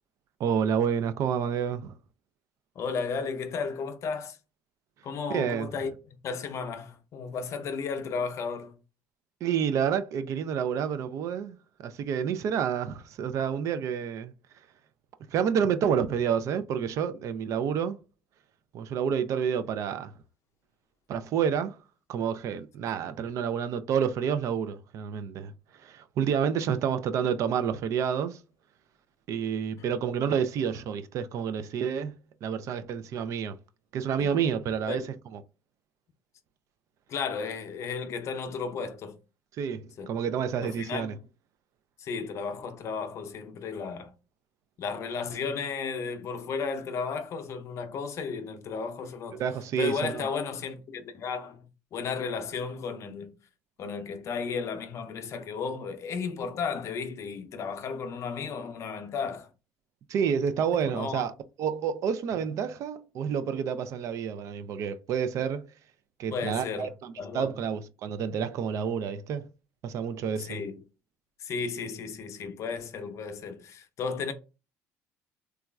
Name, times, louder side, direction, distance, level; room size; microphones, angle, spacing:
voice 1, 0.4-1.9 5.3-5.7 9.4-14.3 15.3-18.0 18.7-20.1 21.1-21.8 22.1-25.5 25.8-28.4 29.3-33.6 33.9-35.4 39.6-41.2 49.4-50.3 60.1-61.3 61.6-65.7 66.2-69.5 69.8-70.6, right 7 dB, 60° right, 0.4 m, -29 dB
voice 2, 2.8-4.4 5.0-8.8 22.9-23.1 34.2-34.3 34.9-35.1 37.1-39.2 40.0-40.1 40.6-41.2 42.0-44.1 44.8-49.4 49.8-53.3 53.8-59.5 60.8-61.2 66.3-66.9 67.2-67.5 70.4-70.8 71.4-74.3, left 5 dB, 55° left, 0.6 m, -34 dB
3.0 x 2.3 x 2.2 m
supercardioid pair, 90°, 6 cm